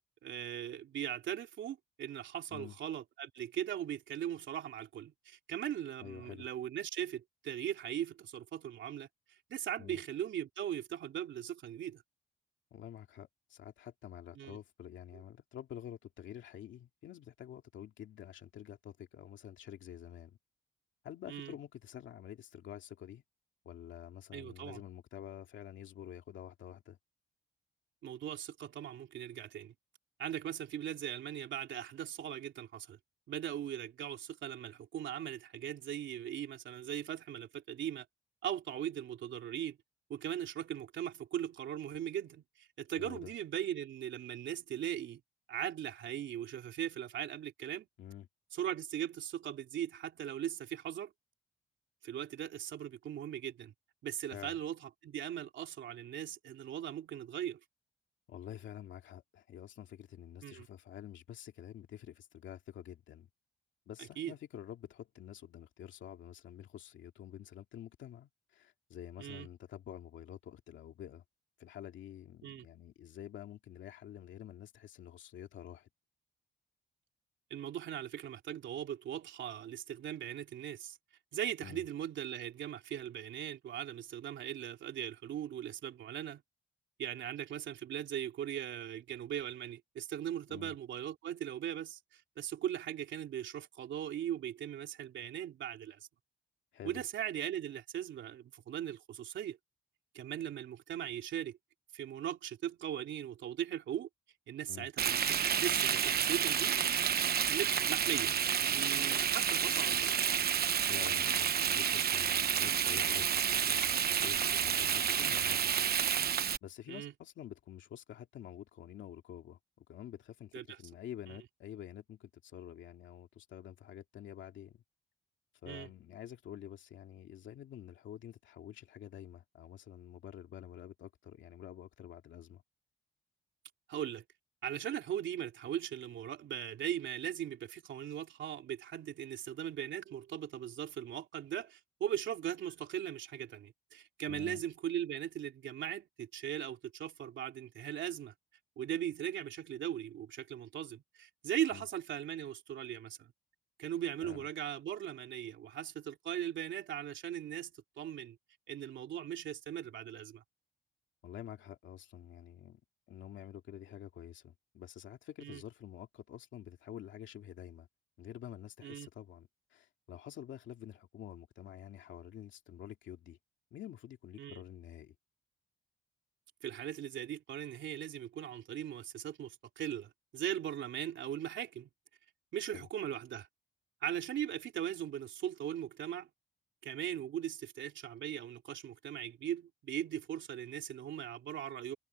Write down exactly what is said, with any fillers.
آآ بيعترفوا إن حصل إمم. غلط قبل كده وبيتكلّموا بصراحة مع الكل. كمان أيوه لم حلو. لو الناس شافت تغيير حقيقي في التصرفات والمعاملة، ده ساعات إمم. بيخلّيهم يبدؤوا يفتحوا الباب لثقة جديدة. والله معاك حق، ساعات حتى مع إمم. الاعتراف بال يعني مع الاعتراف بالغلط والتغيير الحقيقي، في ناس بتحتاج وقت طويل جدًا عشان ترجع تثق أو مثلًا تشارك زي زمان. هل بقى في طرق إمم. ممكن تسرّع عملية استرجاع الثقة دي، والّا أيوه مثلًا طبعًا. لازم المجتمع فعلًا يصبر وياخدها واحدة واحدة؟ موضوع الثقة طبعًا ممكن يرجع تاني. عندك مثلًا في بلاد زي ألمانيا بعد أحداث صعبة جدًا حصلت، بدأوا يرجّعوا الثقة لمّا الحكومة عملت حاجات زي إيه مثلًا، زي فتح ملفات قديمة أو تعويض المتضررين، وكمان إشراك المجتمع في كل قرار مهم جدًا. حلو التجارب ده. دي بتبيّن إن لمّا الناس تلاقي عدل حقيقي وشفافية في الأفعال قبل الكلام، إمم. سرعة استجابة الثقة بتزيد حتى لو لسه في حذر. في الوقت ده الصبر بيكون مهم جدًا، بس الأفعال فعلًا. الواضحة بتدّي أمل أسرع للناس إن الوضع ممكن يتغيّر. والله فعلًا معاك حق، هي أصلًا فكرة إن الناس إمم. تشوف أفعال مش بس كلام بتفرق في استرجاع الثقة جدًا. بس ساعات بقى أكيد. في قرارات بتحط الناس قدام اختيار صعب مثلًا بين خصوصيتهم وبين سلامة المجتمع، زي إمم. مثلًا تتبع الموبايلات وقت الأوبئة. في الحالة دي إمم. يعني إزاي بقى ممكن نلاقي حل من غير ما الناس تحس إن خصوصيتها راحت؟ الموضوع هنا على فكرة محتاج ضوابط واضحة لاستخدام بيانات الناس، زي تحديد إمم. المدة اللي هيتجمع فيها البيانات وعدم استخدامها إلا في أضيق الحدود والأسباب معلنة. يعني عندك مثلًا في بلاد زي كوريا الجنوبية وألمانيا استخدموا تتبع إمم. الموبايلات وقت الأوبئة بس، بس كل حاجة كانت بإشراف قضائي وبيتم مسح البيانات بعد الأزمة، وده حلو. ساعد يقلل الإحساس ب بفقدان الخصوصية. كمان لمّا المجتمع يشارك في مناقشة القوانين وتوضيح الحقوق، الناس إمم. ساعتها بتحس إن شخصيتهم دي مش محمية، إمم، حتى في أصعب الظروف. فعلًا أنت اديت أصلًا شوية حلول أوي بحيث يعني الناس تكون عندها ثقة. بس في ناس إمم. أصلًا بتكون مش واثقة حتى مع وجود قوانين أو رقابة، وكمان بتخاف من ده فكرة إن بيحصل. أي إمم. بيانات أي بيانات ممكن تتسرب يعني أو تُستخدم في حاجات تانية بعدين. إمم. فعايزك تقول لي بس يعني إزاي نضمن إن الحقوق دي ما تتحولش لحاجة دايمة أو مثلًا مُبرر بقى لمراقبة أكتر يعني مراقبة أكتر بعد الأزمة؟ هاقول لك، علشان الحقوق دي ما تتحولش لمراقبة دايمة، لازم يبقى في قوانين واضحة بتحدد إن استخدام البيانات مرتبطة بالظرف المؤقت ده، وبإشراف جهات مستقلة مش حاجة تانية. كمان إمم. لازم كل البيانات اللي اتجمعت تتشال أو تتشفر بعد انتهاء الأزمة، وده بيتراجع بشكل دوري وبشكل منتظم، زي اللي إمم. حصل في ألمانيا وأستراليا مثلًا. كانوا بيعملوا فعلًا. مراجعة برلمانية وحذف تلقائي للبيانات علشان الناس تتطمن إن الموضوع مش هيستمر بعد الأزمة. والله معاك حق أصلًا، يعني إن هم يعملوا كده دي حاجة كويسة، بس ساعات فكرة إمم. الظرف المؤقت أصلًا بتتحول لحاجة شبه دايمة، من غير بقى ما الناس تحس إمم. طبعًا. لو حصل بقى خلاف بين الحكومة والمجتمع يعني حوالين استمرار القيود دي، مين المفروض يكون ليه إمم. القرار النهائي؟ في الحالات اللي زي دي القرار النهائي لازم يكون عن طريق مؤسسات مستقلة زي البرلمان أو المحاكم، مش حلو. الحكومة لوحدها، علشان يبقى في توازن بين السلطة والمجتمع. كمان وجود استفتاءات شعبية أو نقاش مجتمعي كبير بيدي فرصة للناس إن هم يعبروا عن رأيهم.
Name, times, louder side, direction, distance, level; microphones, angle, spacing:
voice 1, 0.2-9.1 9.5-12.0 14.4-14.6 21.3-21.5 24.3-24.8 28.0-29.7 30.2-33.0 33.3-38.0 38.4-39.8 40.1-45.2 45.5-47.9 48.5-51.1 52.0-53.7 54.0-57.6 60.4-60.7 64.2-64.3 69.2-69.5 72.4-72.6 77.5-81.0 81.3-86.4 87.0-96.0 96.8-99.6 100.1-101.6 101.9-104.1 104.5-106.7 107.5-108.4 108.7-110.2 116.9-117.1 120.5-120.6 125.7-125.9 133.9-134.2 134.6-148.3 148.8-153.3 153.8-158.4 158.7-160.4 165.4-165.6 168.8-169.1 174.4-174.6 176.6-181.9 182.5-183.5 184.0-186.3 186.8-192.0, right 10 dB, 90° right, 3.4 m, -39 dB
voice 2, 6.0-6.5 9.8-10.0 12.7-20.4 21.0-23.2 23.6-27.0 43.0-43.3 48.0-48.3 54.3-54.6 58.3-63.3 63.9-71.2 71.6-75.9 81.6-81.8 90.5-90.7 96.7-97.0 104.7-104.9 110.9-115.9 116.6-124.8 125.6-132.6 144.3-144.6 151.7-151.8 154.2-154.5 161.2-162.8 163.1-167.9 168.2-173.4 173.7-175.1 182.7-182.9, left 11 dB, 90° left, 2.5 m, -48 dB
Frying (food), 105.0-116.6, right 8 dB, 55° right, 1.0 m, -30 dB
cardioid pair, 110°, 19 cm